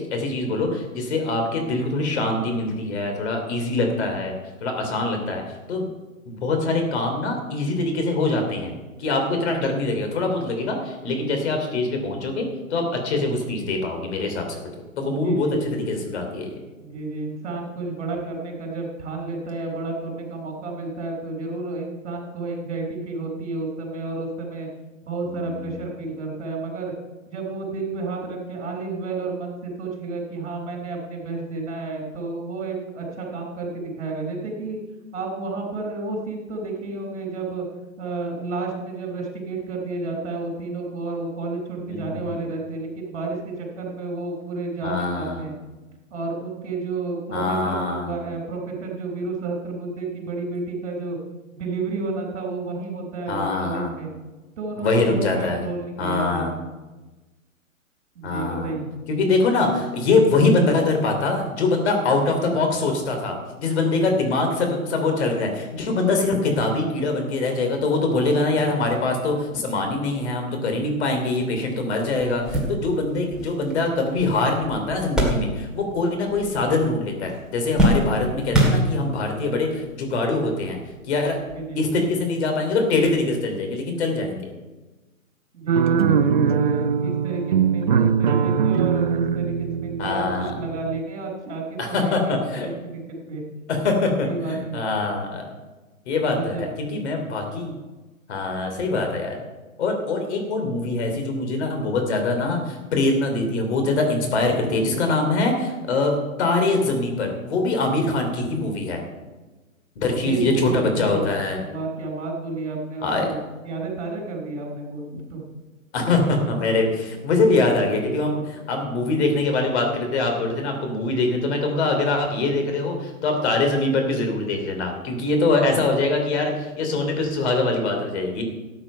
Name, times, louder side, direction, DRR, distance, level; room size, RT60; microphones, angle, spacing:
voice 1, 0.0-4.3 4.6-5.4 5.7-5.9 6.2-8.7 9.0-14.6 15.0-16.6 25.2-25.8 41.9-42.4 44.8-45.5 47.3-48.1 53.3-53.9 54.8-55.6 56.0-56.5 58.2-58.7 59.1-80.8 81.1-81.4 81.8-84.5 90.0-90.5 91.8-92.7 93.7-95.5 96.1-97.7 98.3-99.4 99.8-109.0 109.9-111.6 113.0-113.3 115.9-128.4, left 2 dB, 50° left, 3 dB, 3.2 m, -23 dB
voice 2, 15.0-15.8 16.8-24.7 25.0-26.9 27.3-34.8 35.1-37.6 38.0-45.6 46.1-51.2 51.5-54.1 54.6-56.5 58.2-58.9 81.5-81.9 85.5-92.4 92.6-93.4 94.2-94.8 96.3-96.7 110.1-111.3 111.6-115.4, right 3 dB, 55° right, 2 dB, 4.4 m, -31 dB
sound 1, 71.7-71.8 72.2-76.0 76.2-77.0 77.3-79.3 80.1-80.2 81.5-81.6, equal, ahead, 2.0 m, -24 dB
sound 2, 85.7-91.0, right 7 dB, 40° right, 0.4 m, -21 dB
14.0 x 8.7 x 5.6 m, 1.1 s
hypercardioid pair, 140°, 42 cm